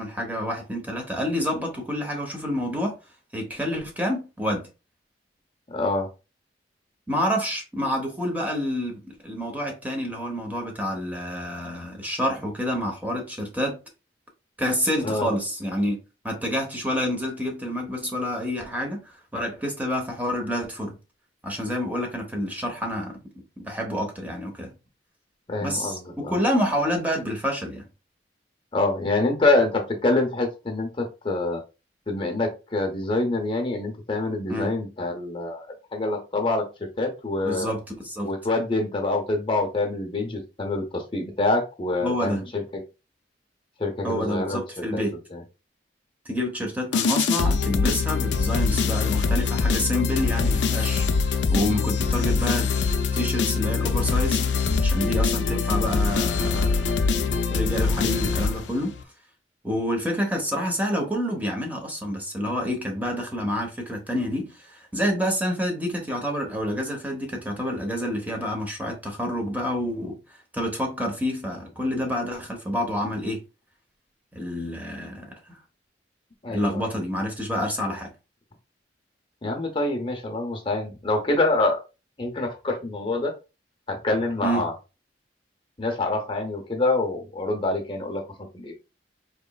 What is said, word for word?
حاجة واحد اتنين تلاتة، قال لي ظبط وكل حاجة وشوف الموضوع هيتكلف كام وودي. اه. ما اعرفش مع دخول بقى ال- الموضوع التاني اللي هو الموضوع بتاع ال- الشرح وكده مع حوار التيشيرتات، كسلت اه. خالص يعني، ما اتجهتش ولا نزلت جبت المكبس ولا اي حاجه، وركزت بقى في حوار البلاتفورم، عشان زي ما بقول لك انا في الشرح انا بحبه اكتر يعني وكده. فاهم بس قصدك، اه. وكلها محاولات بقت بالفشل يعني. اه، يعني انت انت بتتكلم في حته ان انت ت- بما انك ديزاينر، يعني ان انت تعمل امم الديزاين بتاع ال- الحاجه اللي هتطبع على التيشيرتات و... بالظبط بالظبط. وتودي انت بقى وتطبع وتعمل البيج وتهتم بالتسويق بتاعك هو وتعمل ده شركه شركه كده هو ده صغيره بالظبط في للتيشيرتات البيت، وبتاع. تجيب تيشيرتات من المصنع تلبسها بالديزاينز بقى المختلفة، حاجة سيمبل يعني متبقاش. وكنت بتارجت بقى تيشيرتس اللي هي الأوفر سايز، عشان دي أصلا تنفع بقى رجال وحريم والكلام ده كله. والفكرة كانت الصراحة سهلة وكله بيعملها أصلا، بس اللي هو إيه كانت بقى داخلة معاه الفكرة التانية دي. زائد بقى السنة اللي فاتت دي كانت يعتبر، أو الأجازة اللي فاتت دي كانت يعتبر الأجازة اللي فيها بقى مشروع التخرج بقى وأنت بتفكر فيه، فكل ده بقى دخل في بعضه وعمل إيه ال- ايوه، اللخبطة ايوه. دي، معرفتش بقى أرسى على حاجة. يا عم طيب ماشي، الله المستعان. لو كده ممكن افكر في الموضوع ده، هتكلم مع امم ناس اعرفها يعني وكده، وارد عليك يعني اقول لك وصلت لايه.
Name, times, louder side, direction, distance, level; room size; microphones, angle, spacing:
voice 1, 0.0-3.0 3.3-4.7 7.1-13.8 14.6-16.0 16.2-19.0 19.3-21.0 21.4-23.2 23.6-24.7 25.6-27.9 34.5-34.7 37.4-38.3 42.0-42.4 44.0-45.1 46.3-52.7 53.1-54.4 54.8-57.0 57.5-58.9 59.6-70.2 70.5-73.4 74.3-75.3 76.5-78.1 84.4-84.7, equal, 10° right, 1.0 m, -28 dB
voice 2, 5.7-6.1 15.0-15.3 25.5-26.4 28.7-31.6 32.1-36.6 37.0-37.7 38.2-42.8 43.8-45.0 45.3-45.4 76.4-76.9 79.4-81.8 82.2-83.3 83.9-84.7 85.8-88.2 88.5-88.7, left 2 dB, 30° left, 0.8 m, -26 dB
Goal in Space, 46.9-59.0, left 4 dB, 70° left, 0.5 m, -23 dB
4.2 x 3.0 x 2.3 m
head